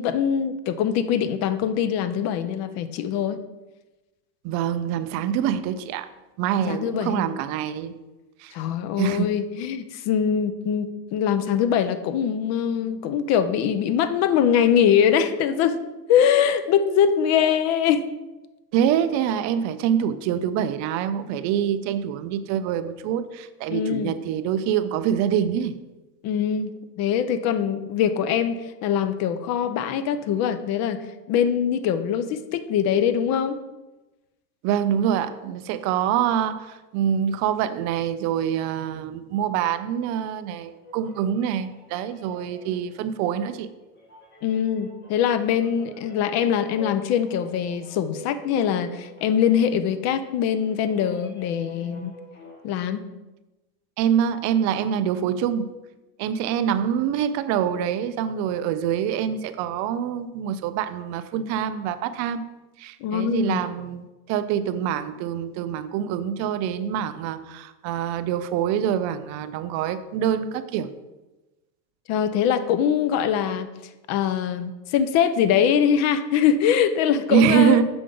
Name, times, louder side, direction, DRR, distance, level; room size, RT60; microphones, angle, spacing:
voice 1, 0.0-3.4 6.7-7.3 8.5-15.8 16.1-18.1 23.7-24.2 26.2-33.6 44.4-52.1 52.6-53.1 63.0-63.6 72.1-73.7 74.1-77.8, left 8 dB, 35° left, 12 dB, 0.4 m, -23 dB
voice 2, 4.4-6.1 6.4-8.0 8.4-8.6 9.0-9.3 18.7-25.7 34.6-43.7 54.0-55.7 56.2-62.4 62.8-70.9 77.3-77.8, right 9 dB, 40° right, 12 dB, 0.4 m, -25 dB
sound 1, 40.6-52.7, equal, 20° left, 1.6 m, -47 dB
6.8 x 4.9 x 3.8 m, 1.1 s
supercardioid pair, 120°, 48 cm